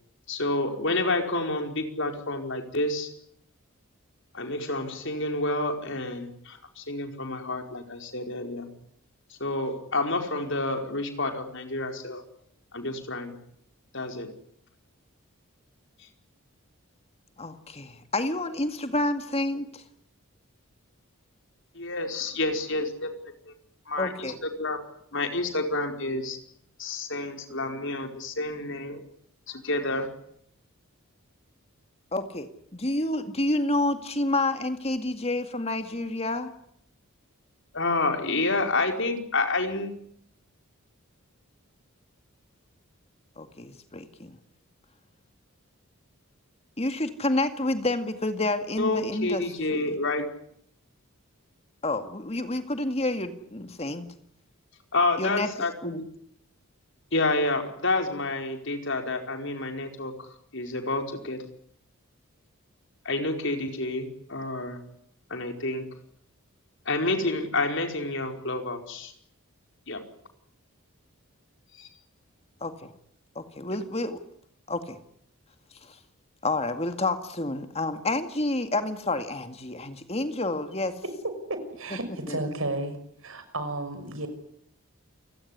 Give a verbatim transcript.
So whenever I come on big platform like this, I make sure I'm singing well and I'm singing from my heart, like I said earlier. So I'm not from the rich part of Nigeria, so I'm just trying. That's it. Okay. Are you on Instagram, Saint? Yes, yes, yes, definitely. My Okay. Instagram, my Instagram is Saint Lamille, the same name together. Okay. Do you do you know Chima and K D J from Nigeria? Ah, yeah, I think I, I Okay, it's breaking. You should connect with them because they are in the know K D J, industry. right? Oh, we, we couldn't hear you, Saint. Uh, Your that's net is actually, yeah, yeah, that's my data that I mean my network is about to get. I know K D J, uh, and I think I met him. I met him here on Clubhouse. Yeah. Okay. Okay. We'll we'll okay. All right. We'll talk soon. Um, Angie. I mean, sorry, Angie. Angie. Angel. Yes. It's okay. Um, yeah.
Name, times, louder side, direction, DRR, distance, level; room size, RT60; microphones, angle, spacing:
voice 1, 0.3-3.2 4.3-8.7 9.4-12.2 12.7-13.4 13.9-14.3 21.7-23.2 23.9-24.3 24.6-24.8 25.1-26.4 26.8-29.0 29.5-30.1 37.7-39.9 48.8-50.3 54.9-56.0 57.1-60.3 60.5-61.4 63.0-64.8 65.3-65.8 66.8-69.1 69.9-70.0 71.8-71.9, left 2 dB, 55° left, 6 dB, 4.8 m, -29 dB
voice 2, 17.4-19.8 24.0-24.4 32.1-36.5 43.4-44.4 46.8-49.4 49.7-50.0 51.8-54.1 55.2-55.5 55.8-56.0 72.6-72.9 73.4-74.2 74.7-75.0 75.8-76.0 76.4-81.0 81.9-82.0 82.3-82.4, left 2 dB, 30° left, 8 dB, 2.1 m, -29 dB
voice 3, 81.5-84.3, right 2 dB, 65° right, 9 dB, 6.0 m, -33 dB
29.5 x 18.0 x 9.9 m, 0.69 s
head